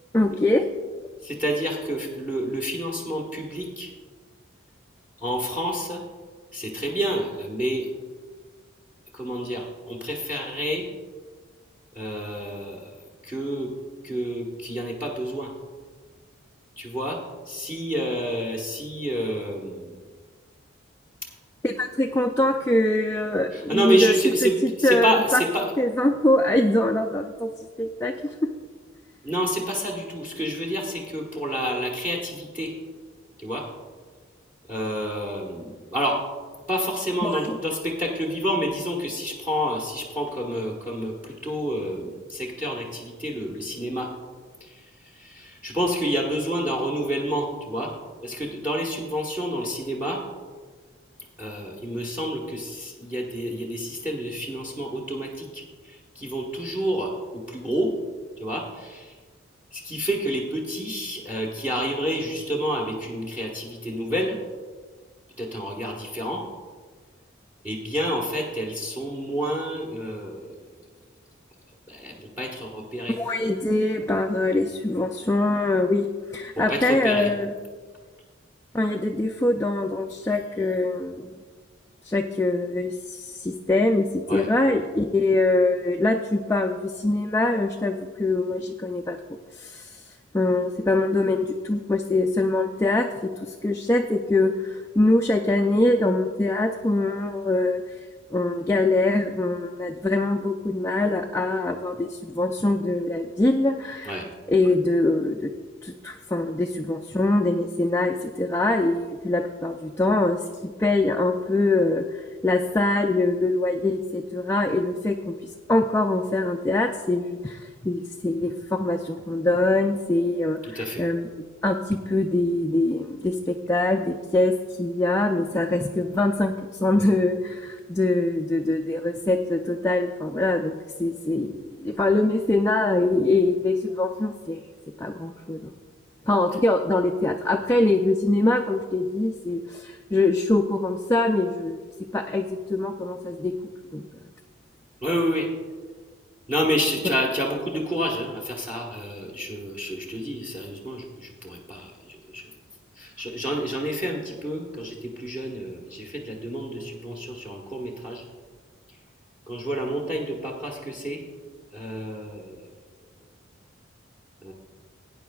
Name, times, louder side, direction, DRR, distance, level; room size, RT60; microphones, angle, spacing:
voice 1, 0.1-0.6 21.6-24.2 24.4-24.5 24.8-25.4 25.8-27.5 27.8-28.3 37.2-37.6 73.2-76.1 76.3-77.5 78.7-81.3 82.0-89.2 89.5-90.0 90.3-97.8 98.3-104.1 104.5-105.5 105.8-134.6 135.0-135.8 136.3-141.8 142.1-143.5 143.9-144.1, left 2 dB, 15° left, 2 dB, 0.3 m, -23 dB
voice 2, 1.2-3.9 5.2-6.0 6.5-7.9 9.1-10.9 11.9-13.7 14.0-15.5 16.8-17.2 17.4-19.9 23.5-25.7 29.2-32.7 33.4-33.6 34.7-36.2 36.7-44.1 44.6-47.9 48.2-50.2 51.4-57.9 58.4-59.2 59.7-64.4 65.4-66.4 67.6-70.6 71.9-73.2 76.6-77.3 80.3-80.4 84.3-84.5 104.0-104.3 120.6-121.1 136.5-136.6 145.0-145.5 146.5-152.4 152.9-158.3 159.5-161.2 161.7-162.7 164.4-164.5, equal, 10° right, -2 dB, 1.2 m, -29 dB
17.5 x 9.3 x 2.3 m, 1.5 s
head